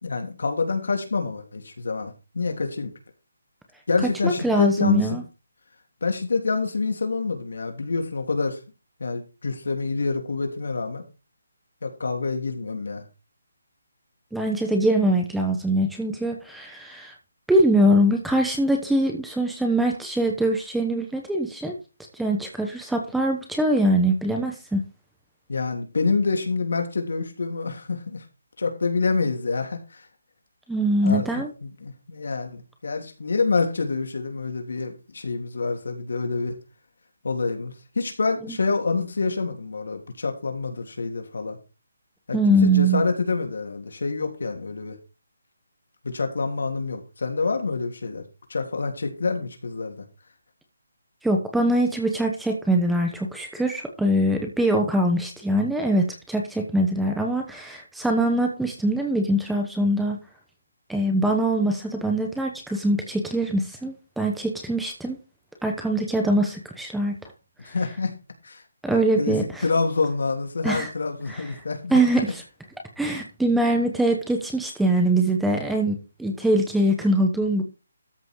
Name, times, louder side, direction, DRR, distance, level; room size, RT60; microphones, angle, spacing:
voice 1, 0.0-2.9 3.9-5.2 6.0-8.6 9.0-11.0 11.8-13.0 25.5-28.2 28.6-30.1 31.0-31.2 31.6-36.5 37.2-41.6 42.3-45.0 46.0-48.2 48.5-50.0 67.6-68.1 68.4-68.6 69.2-69.4 69.6-72.0, left 4 dB, 60° left, 5 dB, 3.2 m, -27 dB
voice 2, 4.2-5.2 14.3-17.1 17.5-21.8 22.2-24.8 30.7-31.5 42.3-43.0 51.2-60.2 60.9-65.2 65.6-67.1 68.8-69.6 70.6-70.9 71.3-71.5 71.9-72.3 73.0-77.6, right 1 dB, ahead, 2 dB, 1.0 m, -23 dB
13.5 x 6.0 x 4.7 m, 0.30 s
hypercardioid pair, 175°, 0 cm